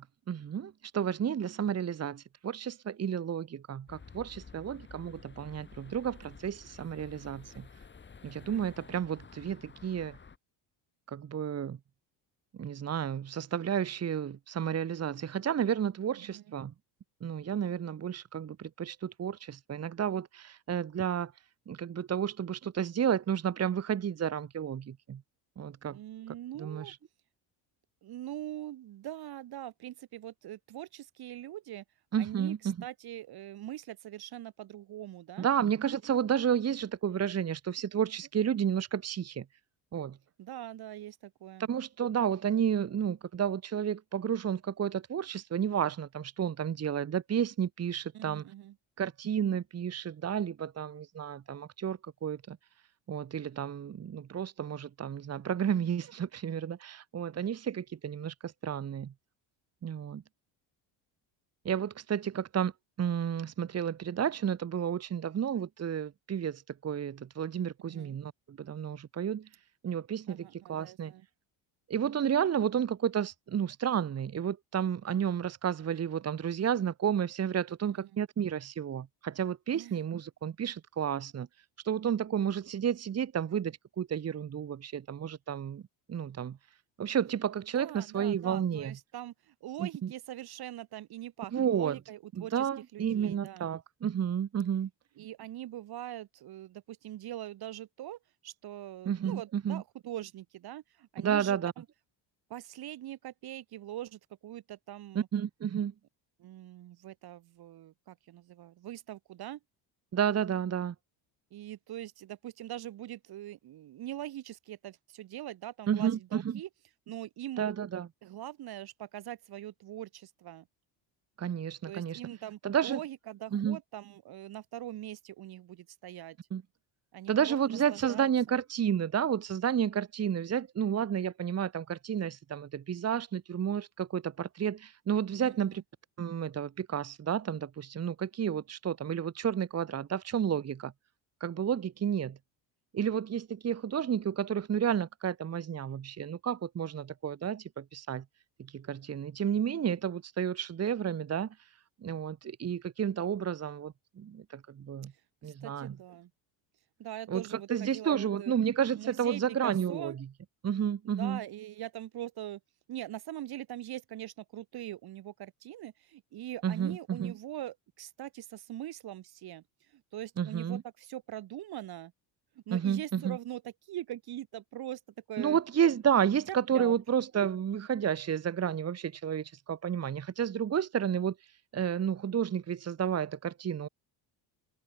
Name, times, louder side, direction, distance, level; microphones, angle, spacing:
voice 1, 0.0-7.7 8.2-10.2 11.1-11.8 12.5-16.7 17.2-21.3 21.7-25.2 25.6-26.0 26.6-27.0 32.1-32.7 35.4-39.4 39.9-40.2 41.7-48.4 49.0-52.6 53.1-59.1 59.8-60.2 61.6-62.7 63.0-69.5 69.8-71.1 71.9-81.5 81.8-85.8 86.1-86.6 87.0-89.0 89.8-90.1 91.5-92.0 92.4-94.9 99.0-99.8 101.2-101.7 105.1-105.9 110.1-110.9 115.9-116.6 117.6-118.1 121.4-122.2 122.6-123.0 123.5-123.8 126.5-126.6 127.3-135.8 136.2-140.9 141.4-142.4 142.9-148.2 148.7-151.6 152.0-155.1 155.4-155.9 157.3-157.4 157.7-160.3 160.6-161.4 166.6-167.3 170.4-170.8 172.7-173.4 175.4-181.3 181.7-183.9, right 9 dB, 30° right, 1.7 m, -31 dB
sound 1, 3.9-10.4, left 5 dB, 25° left, 4.4 m, -52 dB
voice 2, 25.8-26.9 28.0-31.8 32.2-35.5 40.4-41.7 48.1-48.7 67.9-68.2 70.3-71.3 77.8-78.2 79.7-80.0 87.8-93.7 95.2-101.9 102.5-105.3 106.4-109.6 111.5-116.7 117.1-117.6 118.2-120.7 121.9-126.4 127.1-128.6 135.3-135.8 155.4-156.3 157.0-158.6 159.0-160.2 161.0-162.6 162.9-169.6 169.9-172.1 172.6-175.0 175.3-175.6 176.7-176.9, right 13 dB, 50° right, 2.1 m, -42 dB
cardioid pair, 135°, 46 cm